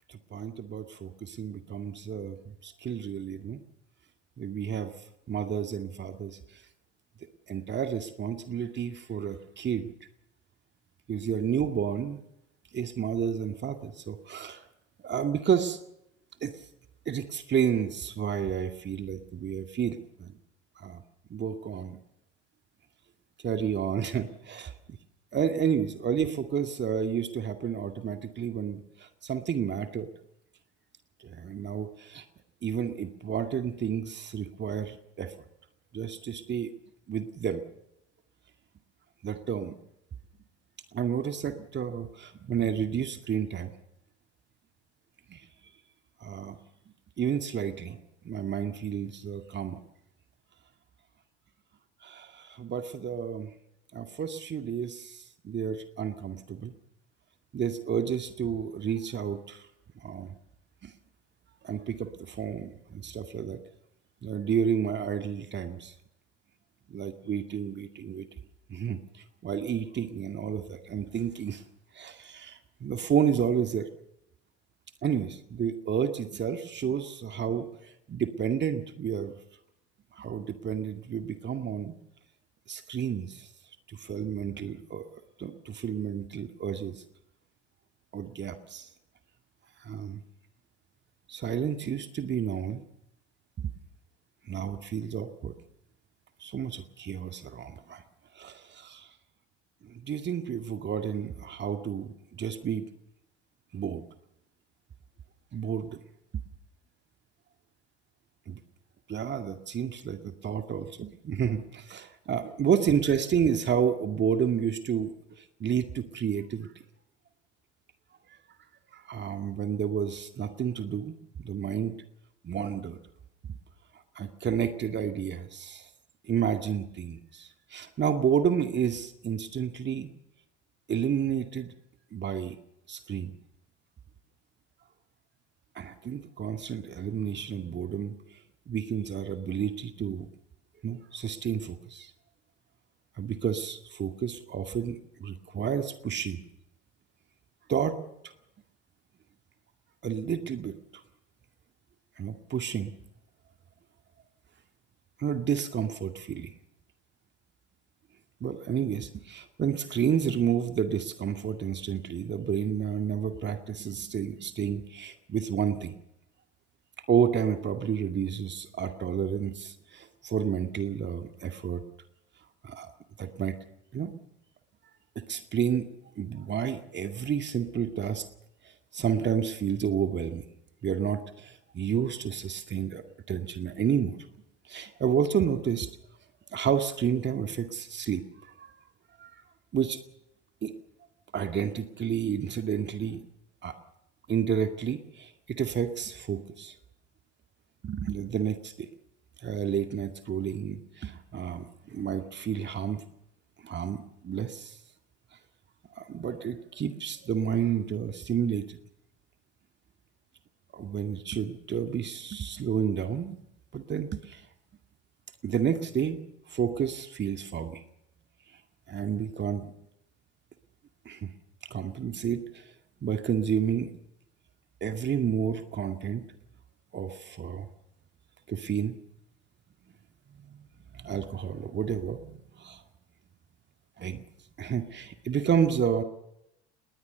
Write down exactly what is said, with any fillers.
The point about focusing becomes a skill, really. No, we have mothers and fathers. The entire responsibility for a kid, because your newborn, is mothers and fathers. So, uh, because it it explains why I feel like the way I feel. And, uh, work on, carry on. A- Anyways, earlier focus uh, used to happen automatically when something mattered. Okay, and now, even important things require effort just to stay with them. The term. I've noticed that uh, when I reduce screen time, uh, even slightly, my mind feels uh, calmer. But for the uh, first few days, they're uncomfortable. There's urges to reach out uh, and pick up the phone and stuff like that uh, during my idle times, like waiting, waiting, waiting, while eating and all of that, and thinking. The phone is always there. Anyways, the urge itself shows how dependent we are, how dependent we become on screens to fill mental, uh, to, to fill mental urges or gaps. Um, Silence used to be normal. Now it feels awkward. So much of chaos around. Man. Do you think we've forgotten how to just be bored? Bored. Yeah, that seems like a thought also. Uh, what's interesting is how boredom used to lead to creativity. Um, when there was nothing to do, the mind wandered. I connected ideas, imagined things. Now, boredom is instantly eliminated by screen. And I think the constant elimination of boredom weakens our ability to you know, sustain focus. Uh, Because focus often requires pushing thought a little bit, you know, pushing, you know, discomfort feeling. Well, anyways, when screens remove the discomfort instantly, the brain uh, never practices stay, staying with one thing. Over time, it probably reduces our tolerance for mental uh, effort. Uh, that might, you know, explain why every simple task sometimes feels overwhelming. We are not used to sustained attention anymore. I've also noticed how screen time affects sleep, which identically, incidentally, uh, indirectly, it affects focus the the next day. Uh, late night scrolling um, might feel harm, harmless, but it keeps the mind uh, stimulated when it should uh, be slowing down. But then the next day, focus feels foggy, and we can't compensate by consuming every more content of uh, caffeine, alcohol, or whatever. Eggs. It becomes uh,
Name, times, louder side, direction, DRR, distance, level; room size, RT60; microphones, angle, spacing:
voice 1, 0.1-2.4 2.6-3.6 4.4-4.9 5.3-6.4 7.5-9.9 11.1-12.2 12.7-14.6 15.0-15.8 16.4-16.5 17.1-20.3 20.8-21.0 21.3-22.0 23.4-25.0 25.3-30.1 31.2-32.2 32.6-35.4 35.9-36.7 37.1-37.6 39.2-39.7 40.9-43.7 45.3-45.4 46.2-46.6 47.2-48.0 48.2-49.8 52.0-53.5 53.9-56.7 57.5-59.6 60.0-60.3 60.8-60.9 61.6-63.6 64.2-65.9 66.9-68.3 68.7-69.0 69.4-71.6 72.0-73.9 75.0-79.3 80.2-81.9 82.7-83.5 83.9-85.0 85.4-87.0 88.1-88.9 89.8-90.2 91.3-92.8 93.6-93.7 94.5-95.5 96.4-98.0 98.4-99.1 99.8-102.9 103.7-104.0 105.5-106.0 106.3-106.4 108.5-108.6 109.1-115.1 115.6-116.7 118.9-122.0 122.4-123.0 124.2-125.9 126.3-130.1 130.9-131.7 132.1-132.6 132.9-133.3 135.8-138.1 138.7-140.3 140.8-142.1 143.2-146.4 147.7-148.0 150.0-150.7 152.2-152.9 155.2-156.5 158.4-166.0 167.1-171.8 172.6-172.9 173.2-173.6 173.9-174.1 175.3-175.9 176.2-178.2 178.9-180.4 180.8-183.0 183.3-184.1 184.7-185.9 186.5-188.2 188.6-188.7 189.2-189.3 189.7-190.0 190.6-190.7 191.3-193.2 193.6-193.7 194.3-196.8 197.8-198.9 199.4-203.0 203.6-204.8 206.0-208.8 210.7-213.4 213.7-214.4 215.4-216.2 216.5-217.8 218.9-219.7 221.1-221.3 221.7-222.7 223.0-223.9 224.8-226.2 226.9-227.7 228.5-229.0 230.5-230.7 230.9-232.8 234.0-234.2 234.6-236.0, right 8 dB, 30° right, 7 dB, 2.1 m, -30 dB
21.0 x 19.0 x 6.9 m, 0.82 s
figure-of-eight pair, 65°, 34 cm